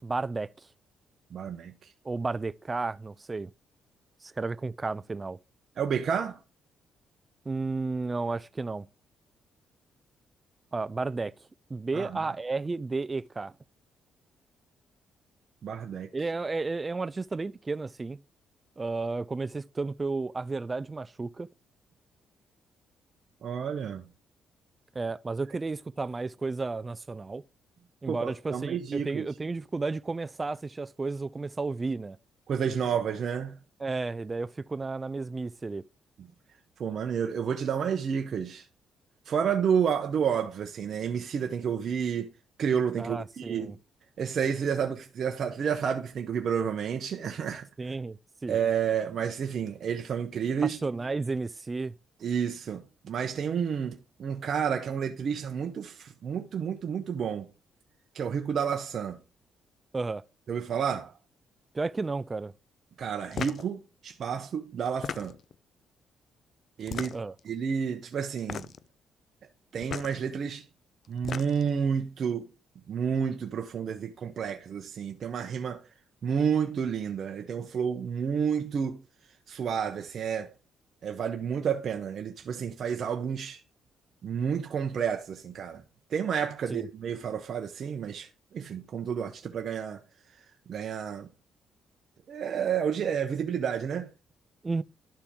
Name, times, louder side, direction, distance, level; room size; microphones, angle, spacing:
voice 1, 0.0-0.5 2.0-3.5 4.2-5.4 7.5-8.9 10.7-11.3 11.7-13.5 16.1-18.2 18.8-21.5 25.0-27.4 28.0-32.2 33.8-35.8 43.0-43.8 47.8-48.6 50.8-51.9 59.9-60.2 61.7-62.5 67.1-67.3 86.7-86.9 94.6-94.8, right 3 dB, 25° right, 0.3 m, -32 dB
voice 2, 1.3-1.9 5.8-6.4 11.9-12.3 15.6-16.1 23.4-24.0 28.1-29.3 32.5-33.6 36.8-38.7 39.2-42.3 42.6-43.7 44.2-47.9 48.5-50.8 52.2-57.5 58.1-59.2 60.5-61.1 63.0-65.3 66.8-67.2 67.4-68.7 69.7-70.6 71.1-72.5 72.9-75.8 76.2-79.0 79.5-80.5 81.0-83.6 84.2-85.8 86.1-90.0 90.3-91.3 92.3-94.1, right 7 dB, 55° right, 0.8 m, -30 dB
sound 1, 63.3-63.7 64.9-65.6 66.8-67.4 68.4-68.9 69.8-70.1 71.0-71.7, left 7 dB, 55° left, 0.3 m, -36 dB
11.5 x 4.4 x 3.6 m
cardioid pair, 90°, 0 cm